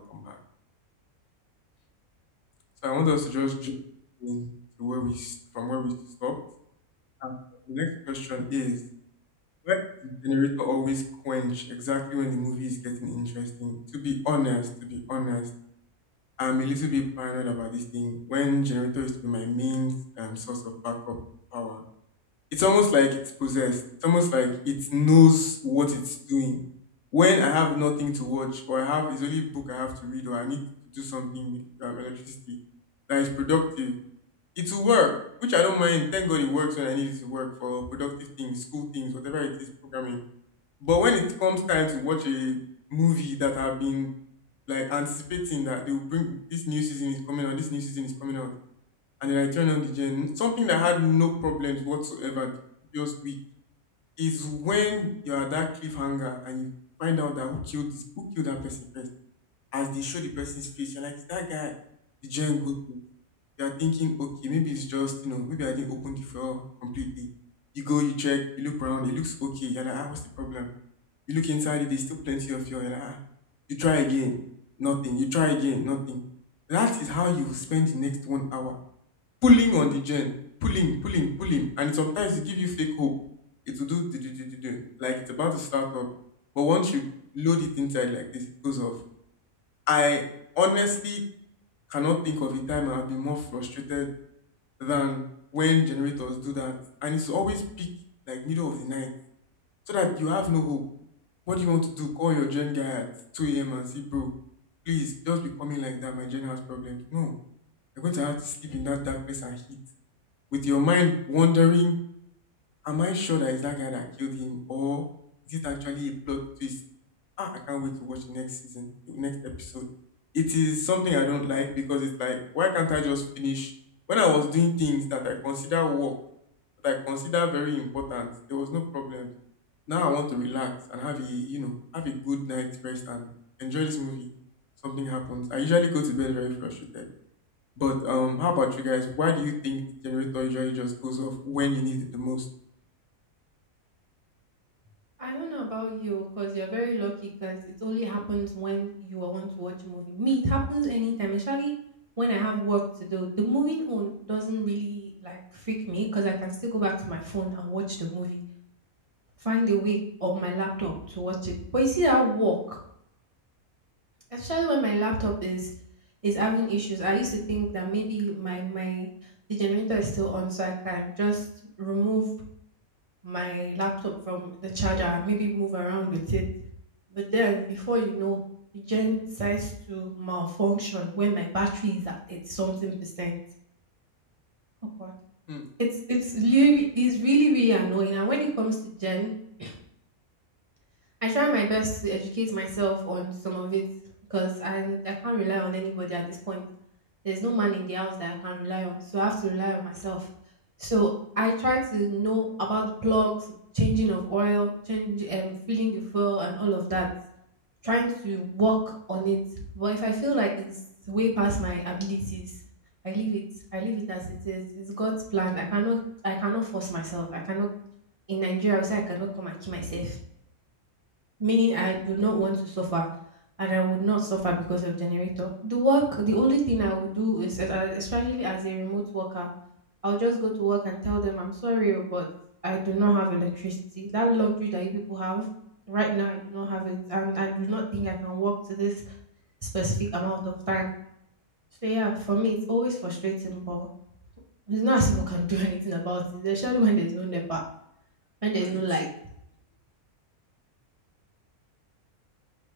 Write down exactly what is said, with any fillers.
Welcome back. So I want us to just jump in to where we s- from where we stopped. And the next question is, why does the generator always quench exactly when the movie is getting interesting? To be honest, to be honest, I'm a little bit paranoid about this thing. When generator is to be my main um, source of backup power, it's almost like it's possessed. It's almost like it knows what it's doing. When I have nothing to watch, or I have it's only a book I have to read, or I need to do something with um, electricity that is productive, it will work, which I don't mind. Thank God it works when I need it to work for productive things, school things, whatever it is, programming. But when it comes time to watch a movie that I've been like anticipating that they will bring this new season is coming out, this new season is coming out, and then I turn on the gen, something that had no problems whatsoever, just week, is when you're at that cliffhanger and you find out that who killed this, who killed that person first. As they show the person's face, you're like, is that guy the gen good? You're thinking, okay, maybe it's just, you know, maybe I didn't open the file completely. You go, you check, you look around, it looks okay. You're like, ah, what's the problem? You look inside it, there's still plenty of fuel. You're like, ah, you try again, nothing. You try again, nothing. That is how you spend the next one hour pulling on the gen, pulling, pulling, pulling, and sometimes it give you fake hope. It will do, do, do, do, do, do, like it's about to start up. But once you load it inside like this, it goes off. I honestly cannot think of a time I've been more frustrated than when generators do that. And it's always peak like middle of the night. So that you have no hope. What do you want to do? Call your gen guy at two a m and say, bro, please just be coming like that. My gen has problems. No. You're going to have to sleep in that darkness and heat. With your mind wondering, am I sure that it's that guy that killed him? Or is it actually a plot twist? Ah, I can't wait to watch the next season, the next episode. It is something I don't like because it's like, why can't I just finish? When I was doing things that I consider work, that I consider very important, there was no problem. Now I want to relax and have a, you know, have a good night's rest and enjoy this movie. Something happens. I usually go to bed very frustrated. But um, how about you guys? Why do you think the generator usually just goes off when you need it the most? I don't know about you because you're very lucky because it only happens when you are want to watch a movie. Me, it happens anytime, especially when I have work to do. The moving on doesn't really like freak me because I can still go back to my phone and watch the movie, find a way on my laptop to watch it. But you see that work, especially when my laptop is is having issues. I used to think that maybe my my the generator is still on, so I can just remove my laptop from the charger and maybe move around with it. But then before you know, the gen decides to malfunction when my battery is at eight something percent. Oh god. Hmm. It's it's really it's really really annoying. And when it comes to gen, I try my best to educate myself on some of it because I I can't rely on anybody at this point. There's no man in the house that I can rely on, so I have to rely on myself. So I try to know about the plugs, changing of oil, change um, filling the fuel, and all of that. Trying to work on it. But if I feel like it's way past my abilities, I leave it. I leave it as it is. It's God's plan. I cannot. I cannot force myself. I cannot. In Nigeria, I say I cannot come and kill myself, meaning I do not want to suffer and I would not suffer because of generator. The work, the only thing I would do is, uh, especially as a remote worker, I'll just go to work and tell them, I'm sorry, oh, but I do not have electricity. That luxury that you people have, right now, I do not have it. And I do not think I can work to this specific amount of time. So yeah, for me, it's always frustrating, but it's not as if I can do anything about it, especially when there's no NEPA, when there's no Right. light.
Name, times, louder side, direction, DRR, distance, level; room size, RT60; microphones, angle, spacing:
voice 1, 2.8-3.7 4.2-4.5 4.8-5.9 6.2-6.3 7.2-7.3 7.7-8.8 9.7-9.8 10.0-15.5 16.4-21.1 21.5-21.8 22.5-26.6 27.1-30.6 30.9-32.5 33.1-33.9 34.6-35.1 35.4-38.1 38.4-39.5 39.9-40.2 40.8-42.6 42.9-44.1 44.7-48.5 49.2-52.5 52.9-53.3 54.2-56.7 57.0-58.0 58.4-59.0 59.7-61.7 62.2-63.0 63.6-67.3 67.7-70.7 71.3-73.2 73.8-74.4 74.8-76.2 76.7-78.8 79.4-80.3 80.6-83.1 83.8-86.1 86.6-87.0 87.3-88.9 89.9-90.2 90.6-91.2 91.9-94.1 94.8-95.2 95.5-96.7 97.0-97.9 98.3-99.1 99.9-100.8 101.5-103.0 103.3-104.3 104.9-107.3 108.0-109.6 110.5-111.9 112.8-115.0 115.5-116.7 117.4-118.4 118.7-119.3 119.6-119.8 120.3-123.7 124.1-126.1 126.8-129.3 129.9-133.3 133.6-134.3 134.8-137.1 137.8-142.5 185.5-185.7 248.6-248.7, left 4 dB, 60° left, 3 dB, 1.0 m, -27 dB
voice 2, 145.2-151.7 152.2-158.4 159.4-162.8 164.3-165.7 166.2-169.1 169.5-171.5 171.8-172.3 173.2-176.4 177.1-178.4 178.7-183.4 185.0-185.1 185.8-189.3 189.6-189.8 191.2-193.8 194.3-196.6 197.2-200.3 200.8-201.1 201.4-203.5 203.7-207.1 207.8-209.4 209.7-210.7 211.1-212.5 213.0-213.4 213.7-217.7 218.3-220.2 221.4-223.1 223.6-229.5 230.0-232.3 232.6-235.4 235.9-239.1 239.7-240.9 241.8-243.9 244.7-247.6 248.4-249.1, right 1 dB, 35° right, -1 dB, 0.5 m, -27 dB
4.2 x 3.1 x 3.2 m, 0.71 s
omnidirectional pair, 1.5 m